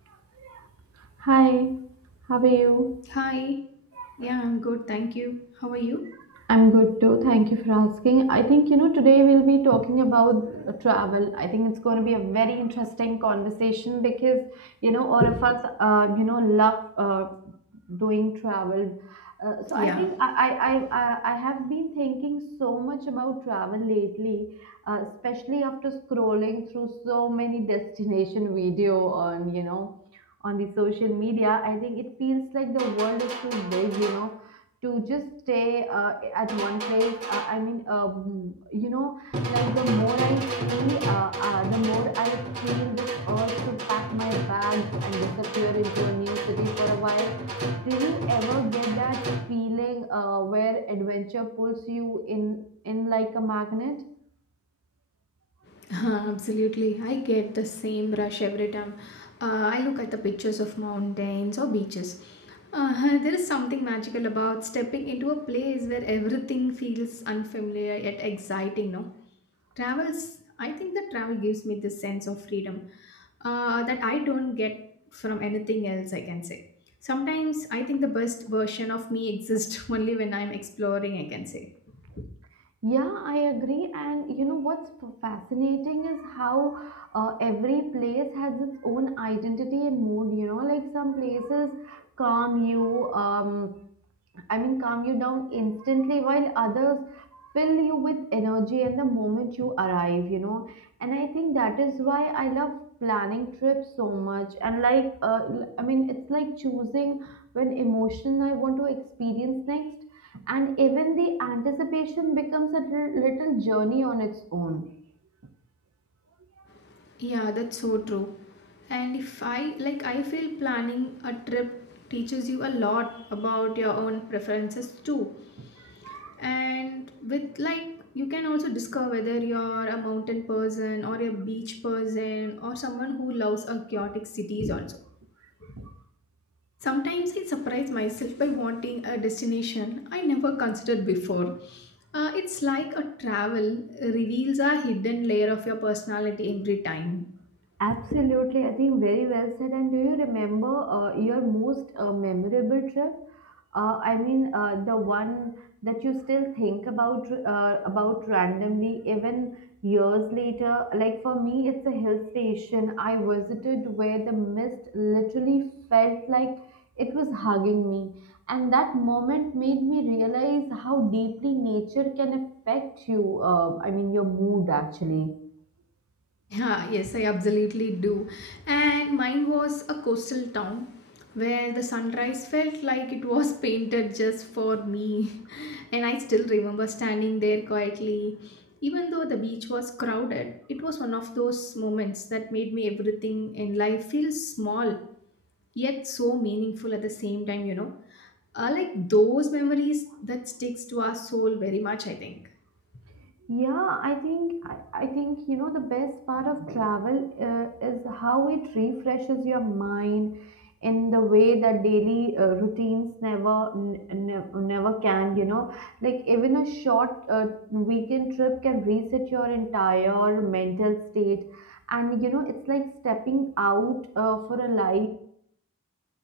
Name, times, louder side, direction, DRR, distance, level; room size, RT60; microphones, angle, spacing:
voice 1, 1.2-1.7 2.3-2.9 4.0-4.3 6.5-17.3 17.9-29.9 30.4-34.3 34.8-35.2 35.5-47.3 47.8-49.2 49.5-52.6 52.8-54.0 82.8-93.7 94.5-97.2 97.5-100.6 101.0-102.7 103.0-109.9 110.5-114.8 126.0-126.3 135.8-135.9 147.8-153.2 153.7-155.5 155.8-159.5 159.8-165.7 165.9-166.5 167.0-168.1 168.5-172.4 172.7-175.3 203.5-210.3 210.8-225.1, right 3 dB, 85° right, 8 dB, 0.8 m, -25 dB
voice 2, 3.1-3.6 4.2-6.0 19.7-20.1 55.9-69.0 69.8-70.3 70.6-72.8 73.1-73.2 73.4-74.7 75.1-76.4 77.0-81.6 117.2-118.3 118.9-121.8 122.1-125.3 125.9-127.9 128.1-134.9 136.8-141.9 142.1-147.2 176.5-180.9 181.3-195.0 195.8-197.9 198.2-198.3 198.5-202.4, left 1 dB, 50° left, 6 dB, 1.1 m, -28 dB
sound 1, 32.8-34.3 36.5-37.6 39.3-49.4, right 2 dB, 35° right, 2.1 m, -31 dB
10.5 x 9.0 x 2.9 m, 0.63 s
head